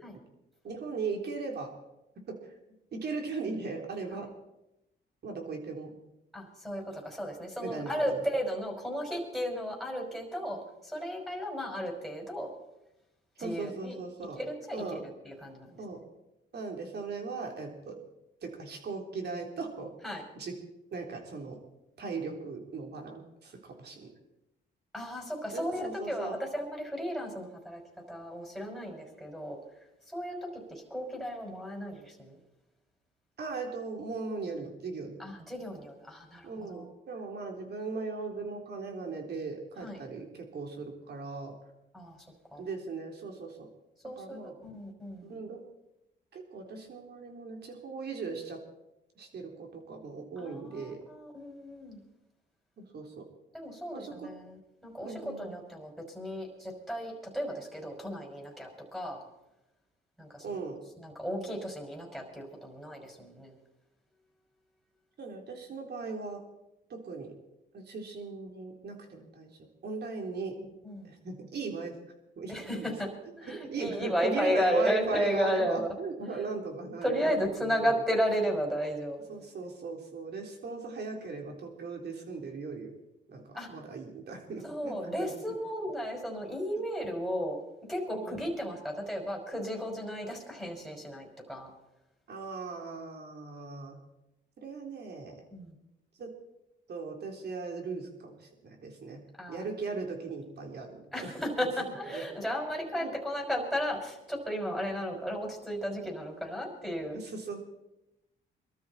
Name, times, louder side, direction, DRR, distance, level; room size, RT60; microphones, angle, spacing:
voice 1, 0.6-1.7 2.3-2.4 2.9-4.3 5.2-5.9 7.6-8.2 13.4-14.4 14.7-15.0 15.8-16.0 16.5-18.0 18.4-19.9 20.4-20.6 20.9-21.6 22.0-24.1 25.5-26.4 33.4-35.3 36.4-41.6 42.6-43.7 44.2-44.6 45.2-45.7 46.3-48.6 49.2-51.0 52.8-53.3 53.9-54.3 55.0-55.5 60.4-60.8 65.2-66.4 66.9-67.3 67.7-70.6 71.0-72.0 72.4-72.9 73.5-77.9 79.3-82.9 83.3-85.3 88.1-88.5 92.3-94.0 94.6-95.4 96.2-96.3 96.9-101.3 102.1-102.2 103.0-103.1 107.1-107.6, right 4 dB, 55° right, 2 dB, 3.7 m, -38 dB
voice 2, 6.3-12.5 13.4-14.0 14.3-15.8 20.0-20.2 24.9-27.8 28.1-29.6 30.1-32.4 35.2-36.9 39.8-40.0 41.9-42.2 42.5-42.6 44.0-45.3 50.4-52.0 53.5-59.2 60.2-60.5 61.0-63.5 70.8-71.1 72.5-75.9 77.0-79.4 83.5-83.7 84.6-87.6 87.9-91.7 95.5-95.8 99.4-99.7 101.1-107.2, equal, ahead, -1 dB, 5.6 m, -34 dB
23.0 x 13.0 x 4.4 m, 0.90 s
cardioid pair, 90°, 20 cm